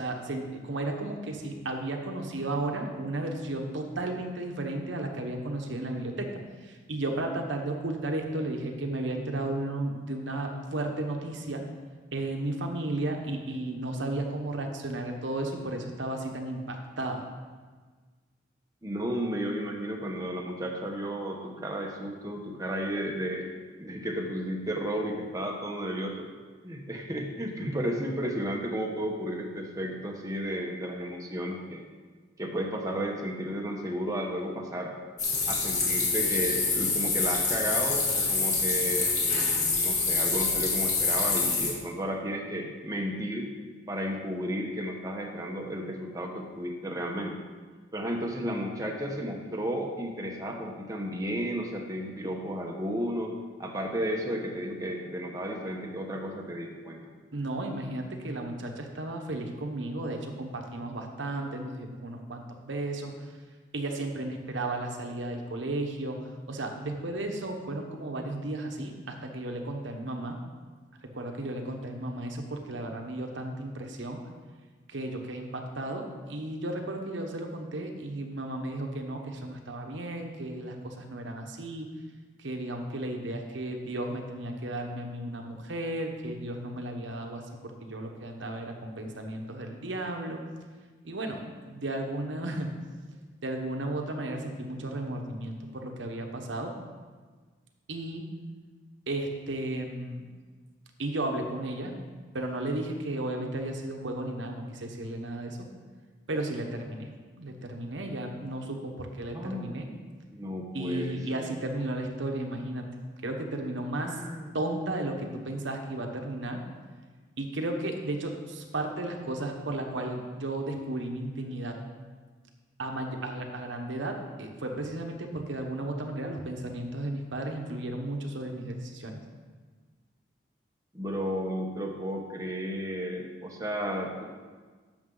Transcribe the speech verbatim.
sea, se, como era como que si había conocido ahora una versión totalmente diferente a la que había conocido en la biblioteca. Y yo, para tratar de ocultar esto, le dije que me había enterado de una fuerte noticia en mi familia y, y no sabía cómo reaccionar a todo eso, y por eso estaba así tan impactado. No, me yo me imagino cuando la muchacha vio tu cara de susto, tu cara ahí de, de, de que te pusiste rojo y que estaba todo nervioso. Me parece impresionante cómo puede ocurrir este efecto así de, de las emociones que, que puedes pasar de sentirte tan seguro a luego pasar a sentirte que como que la has cagado, como que, no sé, algo no salió como esperabas y, y de pronto ahora tienes que mentir para encubrir que no estás esperando el resultado que tuviste realmente. Pero entonces la muchacha se mostró interesada por ti también, o sea, te inspiró por alguno, aparte de eso de que te dijo que te notaba diferente, ¿qué otra cosa te diste cuenta? No, imagínate que la muchacha estaba feliz conmigo, de hecho compartimos bastante, nos dimos unos cuantos besos, ella siempre me esperaba a la salida del colegio, o sea, después de eso fueron como varios días así, hasta que yo le conté a mi mamá. Recuerdo que yo le conté a mi mamá eso porque la verdad me dio tanta impresión que yo quedé impactado, y yo recuerdo que yo se lo conté y mi mamá me dijo que no, que eso no estaba bien, que las cosas no eran así, que digamos que la idea es que Dios me tenía que darme a mí una mujer, que Dios no me la había dado así porque yo lo que andaba era con pensamientos del diablo. Y bueno, de alguna, de alguna u otra manera sentí mucho remordimiento por lo que había pasado, y, este, y yo hablé con ella, pero no le dije que obviamente había sido juego ni nada, no quise decirle nada de eso, pero sí le terminé, le terminé, ya no supo por qué le terminé, no, pues. y, y así terminó la historia, imagínate. Creo que terminó más tonta de lo que tú pensabas que iba a terminar, y creo que de hecho parte de las cosas por las cuales yo descubrí mi intimidad a, a, a grande edad eh, fue precisamente porque de alguna u otra manera los pensamientos de mis padres influyeron mucho sobre mis decisiones. Bro, no te lo puedo creer. O sea,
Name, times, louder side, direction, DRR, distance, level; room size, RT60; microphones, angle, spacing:
voice 1, 0.0-6.3 6.6-11.6 12.1-17.2 57.3-63.3 63.7-70.4 71.1-74.2 74.9-82.0 82.4-90.4 91.0-92.7 93.4-96.7 97.9-98.2 99.1-100.3 101.0-102.0 102.3-105.7 106.3-107.1 107.4-109.9 110.7-112.9 113.2-114.2 114.5-116.6 117.4-121.8 122.8-129.2, right 1 dB, 75° right, 3 dB, 1.0 m, -34 dB
voice 2, 18.8-23.5 23.8-26.3 26.6-31.8 32.4-35.0 35.5-43.5 43.9-47.4 47.9-53.3 53.6-57.1 109.3-109.9 110.3-111.5 114.0-114.5 130.9-134.2, equal, 15° right, 0 dB, 0.9 m, -33 dB
sound 1, 35.2-41.7, left 3 dB, 40° left, 2.1 m, -26 dB
11.0 x 7.0 x 3.9 m, 1.4 s
head